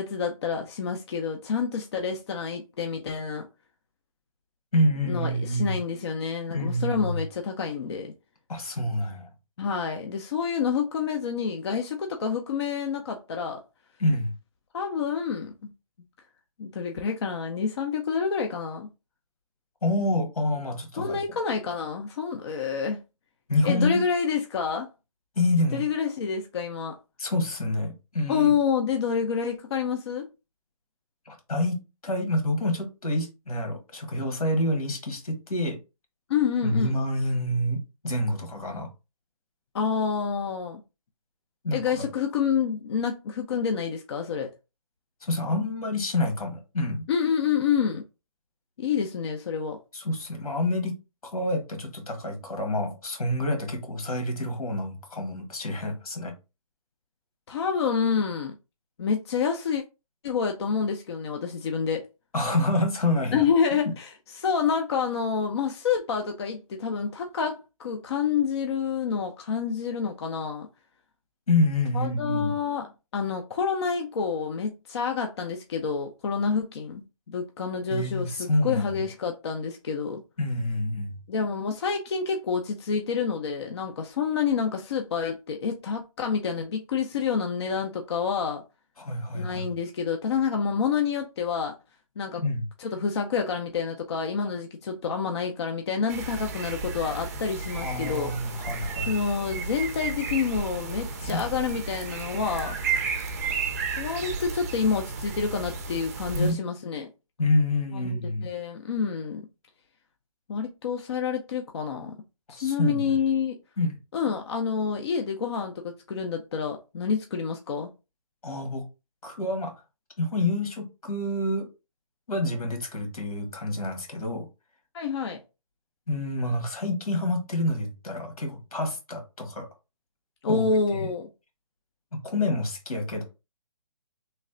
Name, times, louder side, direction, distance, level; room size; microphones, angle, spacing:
voice 1, 0.0-3.5 5.0-8.1 9.6-13.6 14.7-15.7 16.6-18.9 21.0-23.0 23.6-24.9 25.7-27.0 28.3-30.3 36.3-36.9 39.7-40.8 41.7-44.5 47.1-48.0 48.8-49.8 57.5-58.5 59.0-59.8 60.2-62.1 63.3-70.7 71.9-80.2 81.3-88.6 89.3-91.8 92.2-92.4 92.8-98.3 99.1-102.8 104.0-107.1 108.0-109.4 110.5-112.1 112.5-113.6 114.1-117.9 124.9-125.4 130.4-131.3, left 6 dB, 50° left, 0.5 m, -28 dB
voice 2, 4.7-5.8 6.5-7.2 8.5-9.3 14.0-14.3 19.8-21.4 23.5-24.0 25.3-25.8 27.2-28.5 31.2-35.8 36.6-38.9 41.6-42.1 45.2-47.1 49.9-51.0 51.2-56.3 62.3-63.5 71.5-72.5 77.9-78.9 80.4-81.2 89.0-89.7 92.4-92.7 97.7-99.1 101.2-101.4 106.3-106.5 107.4-108.5 112.6-113.1 113.8-113.9 118.4-118.8 119.2-119.7 120.2-121.7 122.3-124.5 126.1-129.7 130.5-130.6 130.9-131.1 132.1-133.2, left 1 dB, 85° left, 1.6 m, -27 dB
sound 1, 96.1-106.5, right 4 dB, 25° right, 0.5 m, -33 dB
3.2 x 2.4 x 3.7 m
hypercardioid pair, 160°, 18 cm